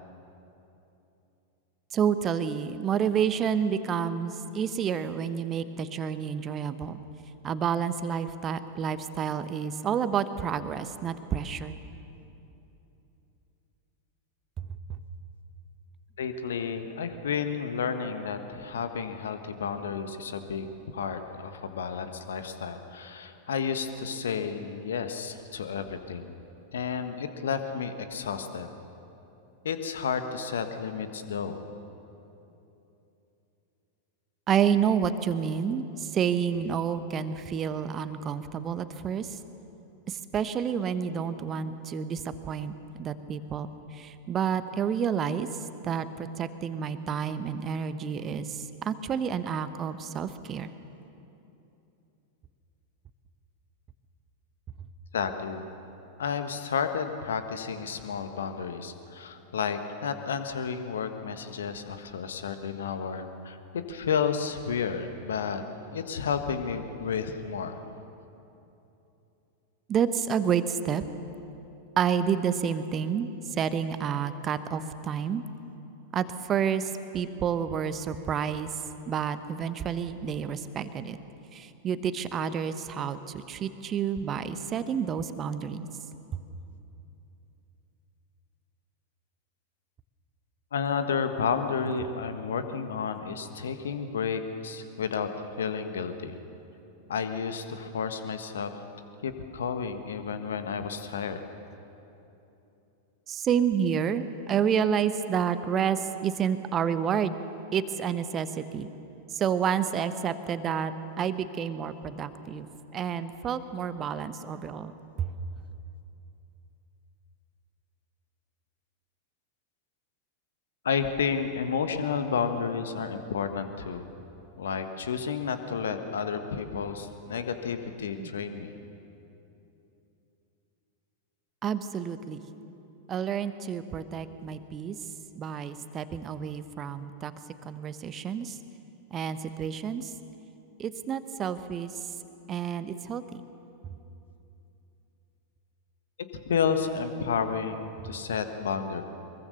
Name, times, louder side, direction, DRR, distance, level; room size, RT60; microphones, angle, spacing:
voice 1, 1.9-7.0 7.4-11.8 14.9-15.0 34.5-39.4 40.1-42.7 43.0-45.5 45.8-50.7 69.9-71.0 72.0-75.4 76.1-78.7 79.1-81.2 81.5-85.9 86.3-86.4 103.3-107.4 107.7-108.9 109.3-112.7 112.9-114.9 115.2-115.3 128.2-128.3 131.6-132.5 133.1-135.0 135.3-137.3 137.6-138.6 139.1-140.1 140.8-141.9 142.5-143.4, right 7 dB, 25° right, 12 dB, 1.1 m, -29 dB
voice 2, 16.2-20.7 20.9-26.3 26.7-28.7 29.6-31.6 55.1-55.7 56.2-65.6 65.9-67.8 90.7-95.3 95.6-96.3 97.1-98.8 99.2-101.4 120.8-124.1 124.6-128.7 146.4-149.0, left 6 dB, 65° left, 9 dB, 1.5 m, -31 dB
23.5 x 22.0 x 6.9 m, 3.0 s
figure-of-eight pair, 90°, 0 cm